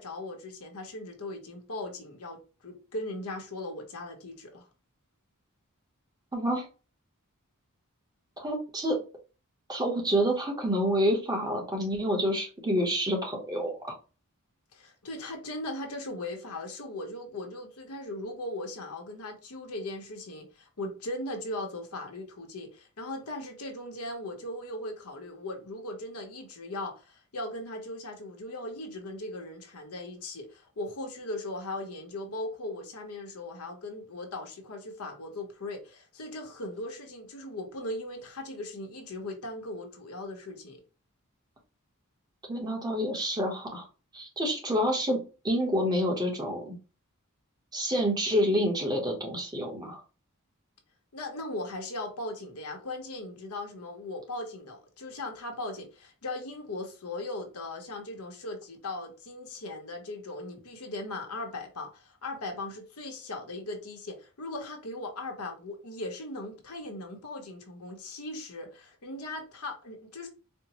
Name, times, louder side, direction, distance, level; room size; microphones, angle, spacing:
voice 1, 0.0-4.7 14.7-40.8 51.1-70.3, left 2 dB, 75° left, 0.9 m, -38 dB
voice 2, 6.3-6.6 8.4-9.0 9.7-13.9 42.5-43.8 44.1-46.8 47.7-50.0, equal, 20° right, 0.9 m, -28 dB
4.4 x 2.1 x 2.9 m
head